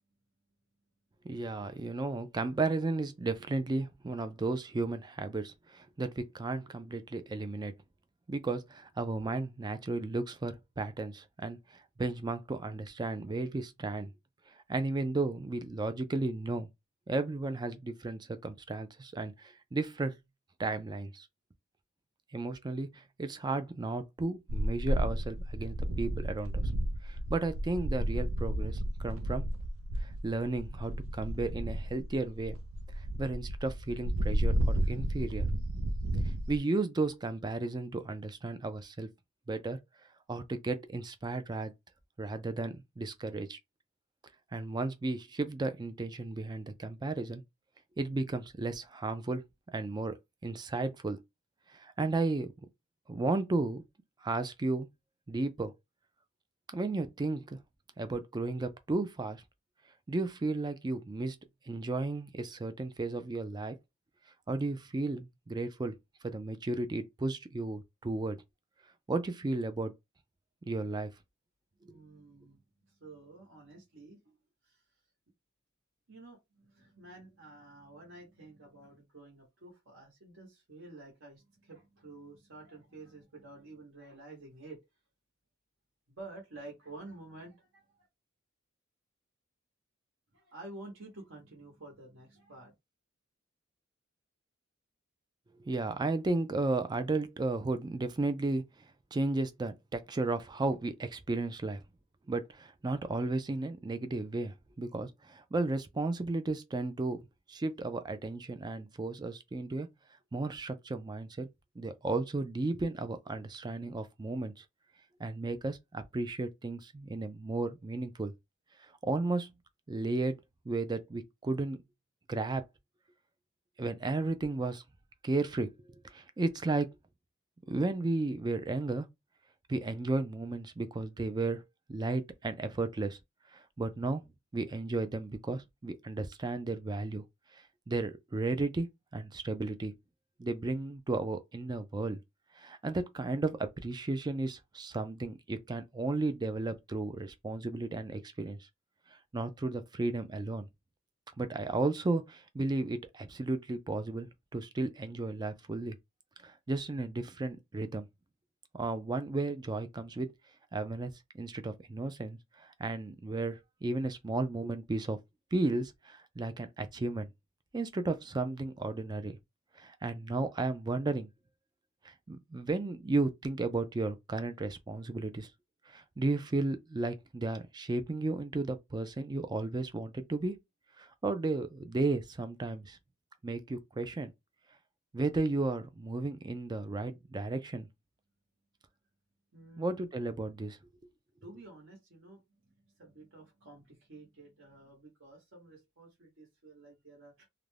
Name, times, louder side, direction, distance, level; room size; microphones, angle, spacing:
voice 1, 1.2-7.7 8.3-14.1 14.7-16.7 17.1-20.2 20.6-21.3 22.3-26.6 27.0-29.4 30.0-32.6 33.2-35.5 36.5-39.1 39.5-39.8 40.3-41.7 42.2-43.6 44.5-47.4 48.0-49.4 49.7-51.2 51.7-52.5 53.1-53.8 54.2-54.9 55.3-55.7 56.7-57.6 58.0-59.4 60.1-61.4 61.7-63.8 64.5-65.9 66.2-68.4 69.1-69.9 70.6-71.1 95.6-98.6 99.1-101.8 102.3-107.2 107.5-109.9 110.3-111.5 111.8-114.6 115.2-118.3 119.0-119.5 119.9-120.4 120.7-121.8 122.3-122.6 123.8-124.8 125.2-125.7 126.1-126.9 127.7-129.1 129.7-131.6 131.9-133.2 133.5-134.2 134.5-137.2 137.5-138.9 139.1-139.9 140.4-142.2 142.6-148.6 149.3-150.7 151.4-155.9 156.4-158.0 158.8-160.3 160.7-161.1 161.4-165.2 165.5-167.3 167.7-169.4 169.8-171.3 172.0-175.5 175.9-180.5 181.0-183.0 183.4-184.3 185.1-187.9 189.8-190.8, right 2 dB, 20° right, 0.3 m, -34 dB
sound 1, 24.5-36.6, right 1 dB, 80° right, 0.4 m, -32 dB
voice 2, 71.8-74.4 74.6-74.8 76.1-84.8 86.1-88.1 90.3-92.7 189.5-190.1 191.4-192.4 192.7-197.5, right 2 dB, 65° right, 1.0 m, -51 dB
2.5 x 2.1 x 3.2 m
head